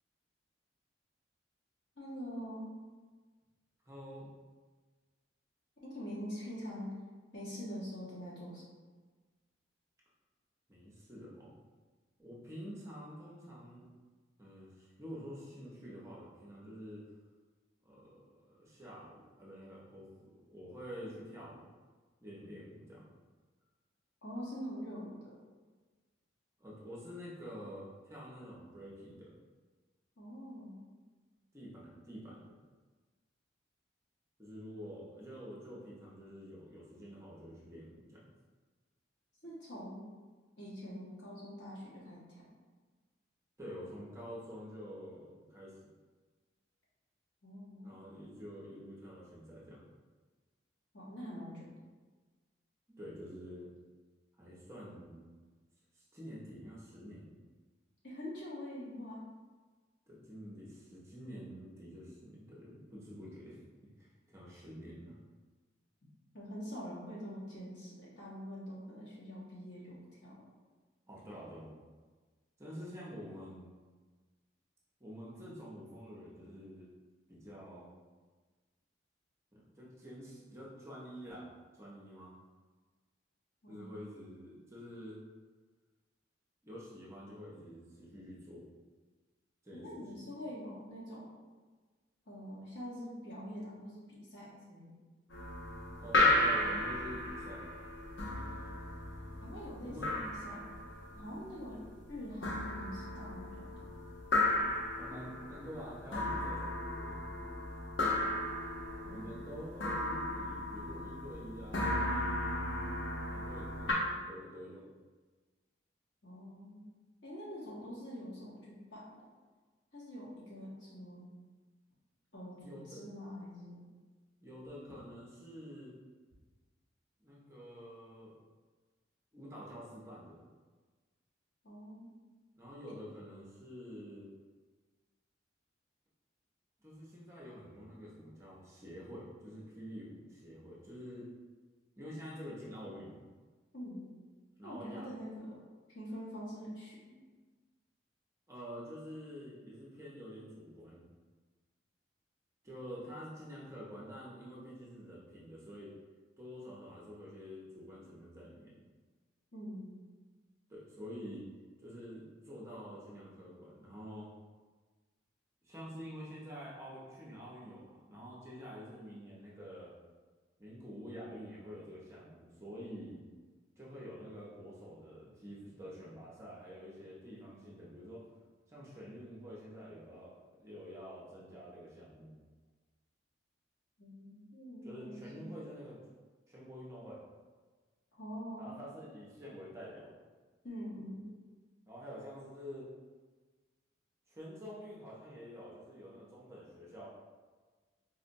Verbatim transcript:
Hello，然后哎，你没你平常没事的时候都在做什么？没事哦。我平常通常，嗯、如果说兴趣的话，平常就是呃下午，呃不那个我我会去跳舞，练练舞这样。哦，是那种热舞的。呃，我是那个跳那种 breaking 的哦，地板地板舞，就是如果而且我就平常就是有有时间的话，我就会去练舞这样子。是从以前高中、大学就开始跳。对，我从高中就开始，然哦，后也就一路跳到现在这样。哦，那还蛮久的。对，就是还算今年底应该十年。哎，很久哎，哇！对，今年底十，今年底就十年，对对，不知不觉跳十年了。很很少人会这么坚持哎，大部分都可能学校毕业就不跳了。哦，对啊，对啊，但是像我们我们这种舞风的人，就是比较嗯比较坚持，比较专一啦，专一吗？就是会一哦，直就是有喜欢就会一直持续去做这件那你事情。是会有那种呃，像是表演啊，或是比赛之类的，哦，对对，我们会去比赛。还会有类似的比赛吗？好像那个日韩或者是大陆比较多。哦，蛮蛮多啊，台湾是这种。我们都会去比，比如说一对一啊，团队团体都都有。哦，哎，那那种都是由什么去办的？它是有一个什么呃组有的织吗？还是有的可能是那个舞蹈教室办的，哦，然后有哎，的可能是就是现在有很多那个什么叫协会，就是霹雳舞协会，就是因为现在这个进奥运了，嗯，就我觉得它然后亚的那个评分方式很悬。呃就是也是偏有点主观，就它尽量客观，但因为毕竟是人评的，所以多多少少还是会有一些主观成分在里面。嗯，对，所以就是做到尽量客观，然后像是因为现在奥去年奥运有嘛，然后接下来就是明年那个名古屋亚运也会有这个项目，所以就会有那个国手的积的选拔赛，还有一些地方性的，比如说像全运会现在有要也有要增加这个项目，运就是全运会会是那个全国运动会，然后哦，它是以县为代表的，嗯嗯，然后还有像是全中运好像也有，就是有那个中等学校。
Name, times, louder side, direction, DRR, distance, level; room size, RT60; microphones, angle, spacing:
voice 1, 2.0-2.7 5.8-6.9 7.3-8.7 24.2-25.3 30.2-30.8 39.4-40.1 40.6-42.5 47.4-48.0 50.9-51.7 58.0-59.2 66.3-70.0 70.2-70.4 83.6-84.3 89.7-91.3 92.3-94.9 99.4-100.7 101.1-101.8 102.1-103.7 109.0-109.3 116.2-116.8 117.2-119.0 119.9-121.3 122.3-123.8 131.6-132.1 143.7-144.1 144.6-145.6 145.9-147.2 159.5-160.0 184.0-185.5 188.2-188.7 190.6-191.3, equal, 65° left, -7 dB, 1.1 m, -45 dB
voice 2, 3.8-4.3 10.7-11.5 12.2-13.9 14.4-17.1 17.8-21.7 22.2-23.1 26.6-29.3 31.5-32.6 34.4-38.3 43.6-45.8 47.8-49.8 53.0-53.7 54.4-55.3 55.9-57.3 60.1-63.6 64.0-65.2 71.1-71.7 72.6-73.7 75.0-76.9 77.3-77.9 79.5-81.5 81.7-82.3 83.7-85.2 86.6-88.6 89.6-90.3 96.0-97.7 99.8-100.1 101.7-101.8 104.9-107.2 109.0-112.1 113.3-114.8 122.6-123.0 124.4-125.9 127.2-128.4 129.3-130.4 132.6-134.3 136.8-141.3 142.0-143.3 144.6-145.1 148.5-151.0 152.6-155.9 156.4-158.8 160.7-161.5 161.8-164.3 165.6-170.0 170.6-173.2 173.8-178.3 178.7-180.3 180.6-182.3 184.8-186.0 186.5-187.2 188.6-190.2 191.9-192.9 194.3-197.1, equal, 15° right, -6 dB, 0.6 m, -48 dB
drum sound crash, 95.3-113.9, left 1 dB, 85° left, 0.6 m, -35 dB
4.2 x 2.0 x 2.6 m, 1.3 s
head